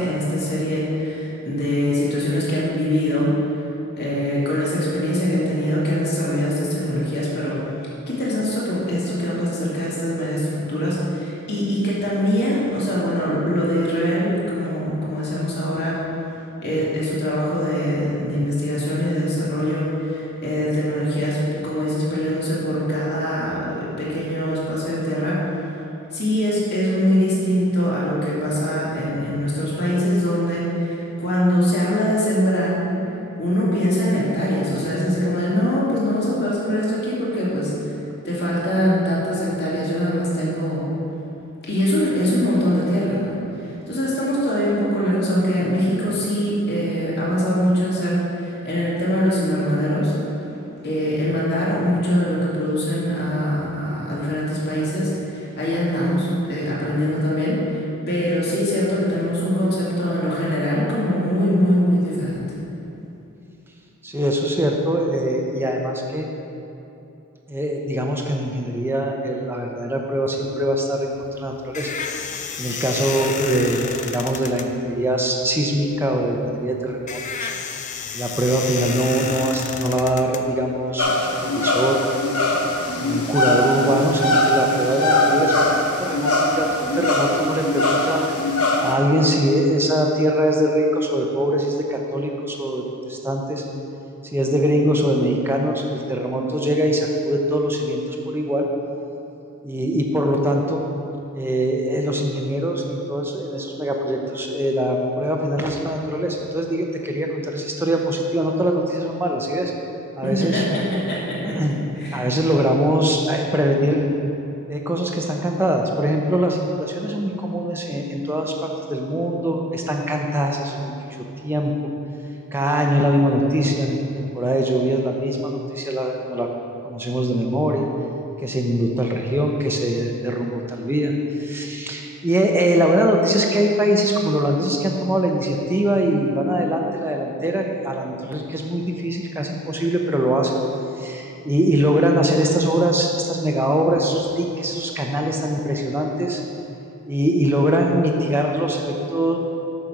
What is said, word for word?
en esta serie de situaciones que han vivido eh, con esta experiencia que han tenido, que han desarrollado estas tecnologías, pero qué interesante esto que, esto que hablas acerca de estas megaestructuras y, y que también, o sea, bueno, lo de Israel, como, como decíamos ahora, eh, es su trabajo de, de investigación y de desarrollo eh, de tecnologías, como dices, peleándose por cada pequeño espacio de tierra. Sí, es, es muy distinto a lo que pasa en, en nuestros países, donde cuando se habla de sembrar, uno piensa en hectáreas. O sea, es así como de, no, pues no vas a poder sembrar esto aquí porque pues te faltan tantas hectáreas, yo nada más tengo... Y eso es un montón de tierra, ¿no? Entonces estamos todavía un poco lejos, aunque México sí eh, ha avanzado mucho en, hacer, en el tema de los invernaderos, eh, en mandar mucho de lo que producen a, a, a diferentes países. Ahí andamos eh, aprendiendo también, pero sí es cierto que tenemos un concepto en lo general como muy, muy, muy diferente. Sí, eso es cierto, eh, y además que eh, digamos que en ingeniería eh, la verdadera prueba siempre va a estar en contra de la naturaleza. En el caso de, digamos, de la ingeniería sísmica o de la ingeniería de terremotos, la prueba final no, no, no la va a dar, digamos, un visor, un curador urbano, sino que la prueba de la naturaleza. Un terremoto no le pregunta a alguien si esa tierra es de ricos o de pobres, si es de católicos o de protestantes, si es de gringos o de mexicanos. El terremoto llega y sacude todos los cimientos por igual, y, y por lo tanto eh, los ingenieros y todos en esos megaproyectos eh, la prueba final es la naturaleza. Entonces digo, te quería contar esa historia positiva. No todas las noticias son malas, ¿sí ves? A veces, a veces logramos prevenir eh, cosas que están cantadas. Por ejemplo, las inundaciones son muy comunes en, en todas partes del mundo, están cantadas hace mucho tiempo. Cada año la misma noticia, en temporada de lluvias la misma noticia, la, la conocemos de memoria, que se inundó tal región, que se derrumbó tal vía. Y eh, la buena noticia es que hay países como los holandeses que han tomado la iniciativa y van adelante en la delantera, a la naturaleza, que es muy difícil, casi imposible, pero lo hacen. Y, y logran hacer estas obras, estas mega obras, esos diques, esos canales tan impresionantes, y, y logran mitigar los efectos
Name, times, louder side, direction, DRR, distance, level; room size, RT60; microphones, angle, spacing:
voice 1, 0.0-3.3 4.0-7.6 8.1-16.0 16.6-25.4 26.1-32.8 33.4-37.7 38.2-40.8 41.6-50.1 50.8-62.5 110.2-110.8 111.1-111.6 112.0-112.2, equal, 50° left, -6 dB, 2.4 m, -22 dB
voice 2, 64.0-66.3 67.5-71.9 72.6-77.5 78.1-82.0 83.0-85.7 86.0-88.3 88.8-93.6 94.3-98.7 99.6-100.8 101.3-109.7 110.2-110.6 111.4-111.9 112.1-114.1 114.7-120.9 121.4-121.7 122.5-126.5 126.8-127.9 128.4-140.6 141.0-146.4 147.1-149.4, equal, 10° right, 1 dB, 0.9 m, -22 dB
sound 1, 71.1-81.1, left 6 dB, 35° left, 0.4 m, -32 dB
sound 2, 81.0-88.9, left 1 dB, 85° left, 1.0 m, -21 dB
8.7 x 6.8 x 6.0 m, 2.9 s
head